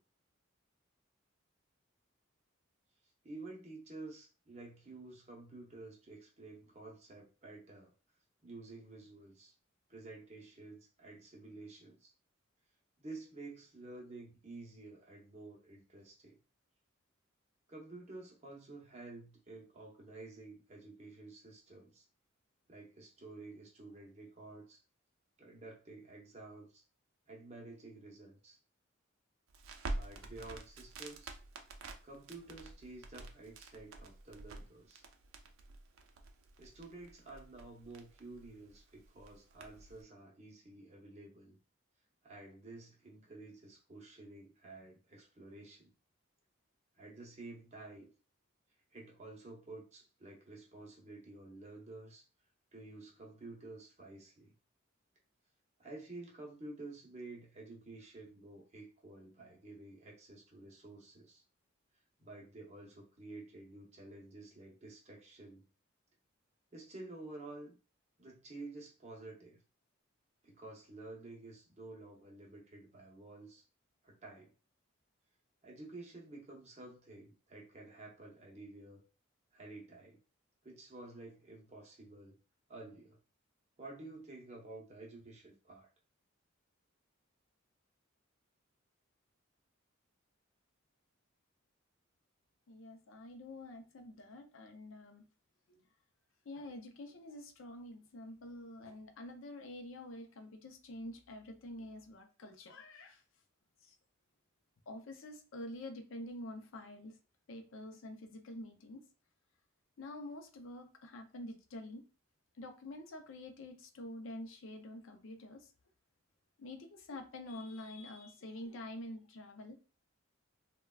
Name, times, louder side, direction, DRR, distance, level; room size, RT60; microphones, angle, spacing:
voice 1, 3.2-7.9 8.4-9.5 9.9-12.1 13.0-16.4 17.7-22.0 22.7-24.8 25.4-26.8 27.3-28.6 29.9-31.3 32.0-35.1 36.6-41.6 42.2-45.9 47.0-48.1 48.9-52.2 52.7-54.5 55.8-61.4 62.2-65.7 66.7-67.7 68.2-69.6 70.4-73.6 74.0-74.5 75.6-79.0 79.5-80.2 80.6-82.4 82.7-83.2 83.8-85.9, right 2 dB, 30° right, -1 dB, 0.7 m, -51 dB
Crackle, 29.5-40.0, right 2 dB, 80° right, 0.5 m, -48 dB
voice 2, 92.7-95.2 95.7-95.8 96.5-103.2 103.8-103.9 104.9-107.2 107.5-109.0 110.0-112.0 112.6-115.7 116.6-119.8, left 1 dB, 70° left, 5 dB, 0.5 m, -47 dB
3.2 x 2.2 x 2.2 m, 0.35 s
head